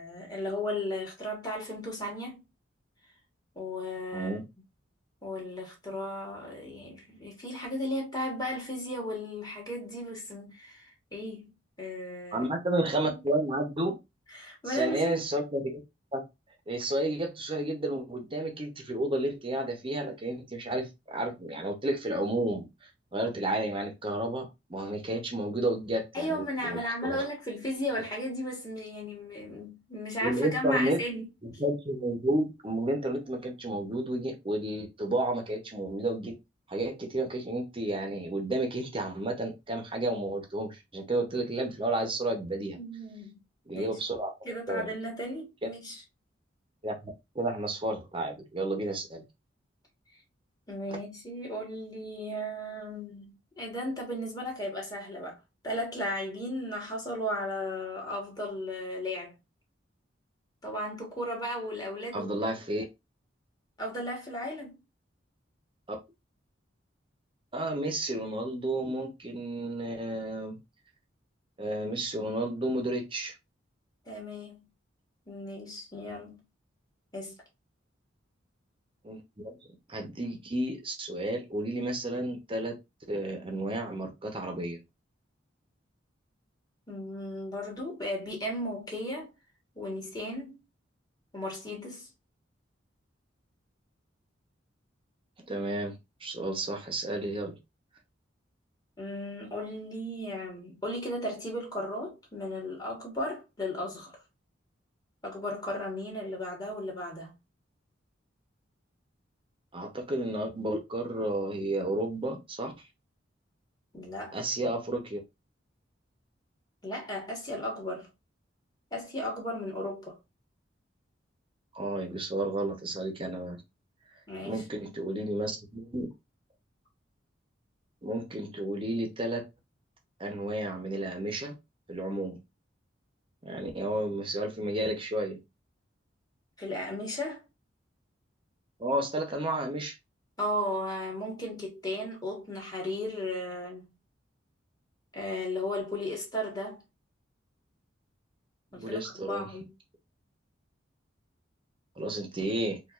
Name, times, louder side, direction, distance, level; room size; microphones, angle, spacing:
voice 1, 0.0-2.4 3.5-4.4 5.2-11.5 11.8-12.5 13.0-13.2 14.3-15.3 26.1-31.3 42.7-43.4 43.7-44.0 44.4-46.0 50.7-55.4 55.6-59.3 60.6-62.3 62.7-62.8 63.8-64.8 74.1-74.7 75.3-76.4 77.1-77.4 86.9-89.3 89.7-90.6 91.3-92.1 99.0-104.1 105.2-107.3 113.9-114.7 116.8-118.1 118.9-120.2 124.3-124.8 136.6-137.4 140.4-143.9 145.1-146.8 148.7-149.7, left 1 dB, 20° left, 1.6 m, -35 dB
voice 2, 4.1-4.4 12.3-14.0 14.7-15.8 16.1-16.2 16.7-22.6 23.1-27.2 30.2-31.0 31.6-36.3 36.7-42.8 43.7-44.3 44.7-44.9 45.6-45.7 46.8-49.2 62.1-62.8 65.9-66.0 67.5-70.6 71.6-73.3 79.0-79.6 79.9-82.8 83.1-84.8 95.5-97.5 109.7-112.7 114.3-115.2 121.7-123.6 124.4-126.1 128.0-129.4 130.2-131.5 131.9-132.4 133.4-135.4 138.8-139.9 148.7-149.5 152.0-152.8, right 1 dB, 30° right, 0.9 m, -32 dB
4.5 x 2.6 x 2.5 m
head